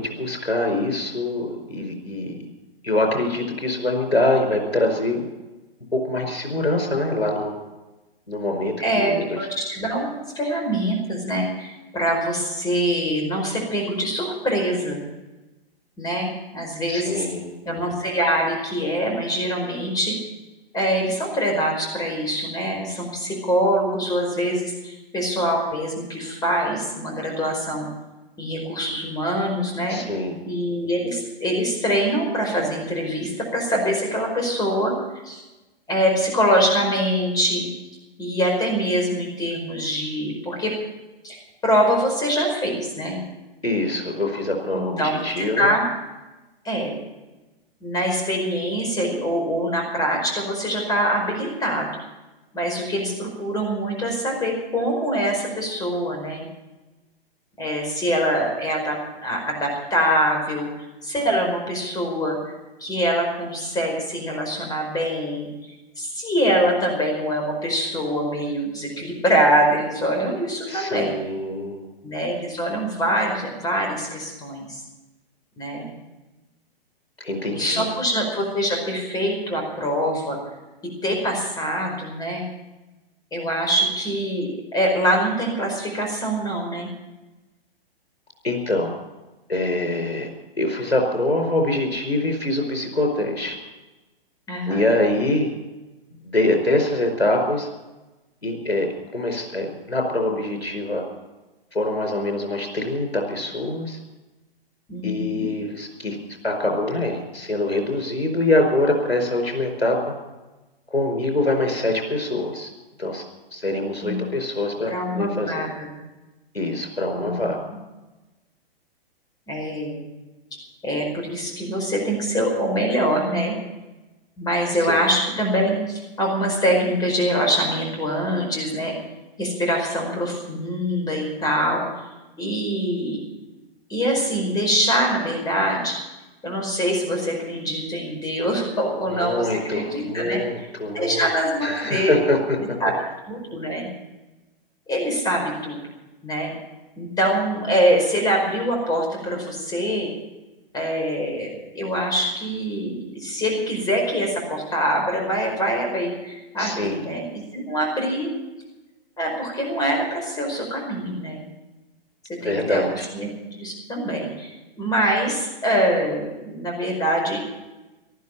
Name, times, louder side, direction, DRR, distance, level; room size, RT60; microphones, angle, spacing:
voice 1, 0.0-2.5 2.8-5.3 5.9-7.5 8.3-9.4 16.9-17.6 29.9-30.4 43.6-45.7 70.7-71.9 77.2-77.9 88.4-88.9 89.5-90.3 90.6-93.5 94.7-95.5 96.2-97.7 98.4-101.0 101.7-104.0 105.0-106.2 106.4-110.1 110.9-112.7 113.0-113.2 113.5-115.6 116.5-117.6 124.8-125.0 139.1-141.3 141.6-142.6 156.6-157.0 162.4-163.1, left 1 dB, 85° left, 4 dB, 5.1 m, -24 dB
voice 2, 8.8-15.0 16.0-17.3 17.6-20.1 20.7-27.9 28.4-30.0 30.4-34.9 35.2-35.4 35.9-37.6 38.2-40.7 41.2-43.2 44.7-45.9 46.6-47.0 47.8-51.9 52.5-56.5 57.6-59.0 59.2-60.7 61.0-62.4 62.8-65.5 66.0-71.1 72.0-74.8 75.6-75.9 77.5-80.4 81.0-82.4 83.3-86.9 94.5-94.9 104.9-105.5 114.0-114.3 114.9-115.9 117.1-117.5 119.5-120.0 120.8-123.5 124.4-128.9 129.4-131.8 132.4-133.2 133.9-135.9 136.4-140.4 140.9-142.1 142.8-142.9 143.3-143.9 144.9-145.8 146.2-146.5 147.0-150.1 150.7-151.5 151.7-158.3 159.2-161.4 162.3-162.8 163.1-163.3 163.6-167.4, equal, 10° left, 1 dB, 5.0 m, -24 dB
19.0 x 13.0 x 5.7 m, 1.1 s
figure-of-eight pair, 120°, 30 cm